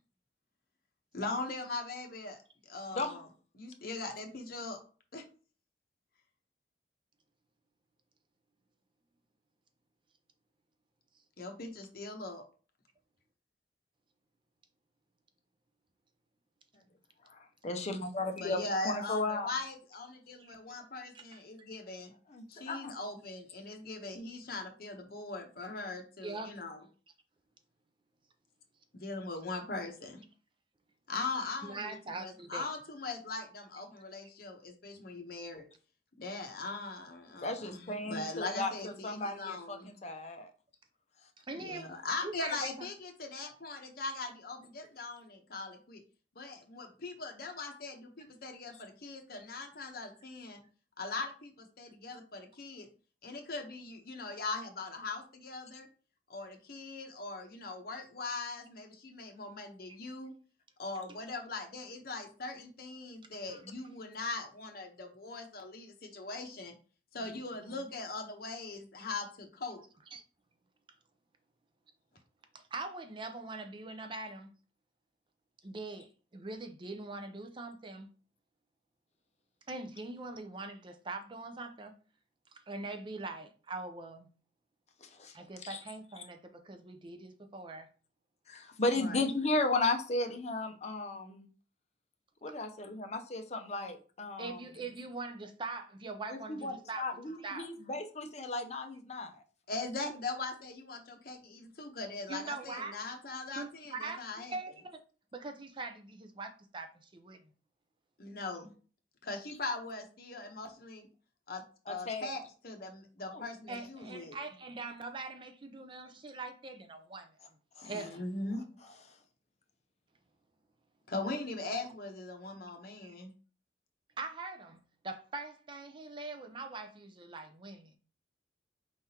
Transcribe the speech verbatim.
Long live my baby. Uh, Don't. You still got that picture up? Your picture still up. That shit might gotta be but up yeah, twenty-four um, hours. Wife only dealing with one person is giving. She's open and it's giving. He's trying to fill the board for her to, yep. you know, dealing with one person. I don't, I don't, too much, I don't too much like them open relationships, especially when you married. That um, that's just pain. But like I said, somebody get fucking tired. And then yeah. I feel like if it gets to that point that y'all gotta be open, just go on and call it quit. But when people, that's why I said, do people stay together for the kids? Because nine times out of ten, a lot of people stay together for the kids. And it could be, you, you know, y'all have bought a house together, or the kids, or, you know, work-wise, maybe she made more money than you, or whatever like that. It's like certain things that you would not want to divorce or leave a situation. So you would look at other ways how to cope. I would never want to be with nobody that really didn't want to do something and genuinely wanted to stop doing something, and they be like, oh, well, I guess I can't say nothing because we did this before. But he right. didn't hear when I said to him, um, what did I say to him? I said something like, um, if you if you wanted to stop, if your wife wanted you to stop, stop, he, stop. He's basically saying like, no, he's not. Exactly. That's why I said you want your cake and eat it too, because like I said, why? nine times out of ten, that's how it happens. Because he tried to get his wife to stop and she wouldn't. No, because she probably was still emotionally uh, attached to the the person that and, you and, with. And, and don't nobody make you do no shit like that, then a woman. Mm-hmm. Because we didn't even ask was it a woman or man. I heard him. The first thing he led with, my wife usually like women.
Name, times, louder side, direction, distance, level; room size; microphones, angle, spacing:
voice 1, 1.1-2.4 2.7-3.2 3.5-4.8 5.1-5.2 11.4-12.4 18.4-22.1 22.5-26.8 28.9-30.2 31.1-35.6 36.2-39.9 41.5-46.0 46.4-50.6 51.0-52.9 53.2-55.9 56.3-60.3 60.8-66.7 67.1-69.8 88.9-89.3 99.7-104.6 108.2-108.7 109.2-111.1 111.5-114.4 117.8-118.6 121.1-123.3, left 3 dB, 55° left, 0.9 m, -40 dB
voice 2, 17.3-19.5 22.3-22.9 37.4-40.5 85.0-85.3 85.6-85.8 88.5-91.5 92.4-94.6 96.3-99.4 111.9-112.3 113.3-113.4 117.8-117.9, left 2 dB, 40° left, 0.7 m, -35 dB
voice 3, 26.2-26.5 31.6-32.7 41.5-41.9 42.2-42.9 63.5-63.6 70.1-70.2 72.5-74.5 75.6-78.1 79.7-82.0 82.5-84.3 85.3-87.9 92.5-92.6 94.4-97.1 97.4-97.7 102.3-102.9 103.5-104.2 104.5-105.0 105.3-107.5 113.7-117.3 117.8-118.2 123.0-123.1 124.2-124.8 125.0-128.0, right 3 dB, 30° right, 0.5 m, -42 dB
4.7 x 3.6 x 2.8 m
head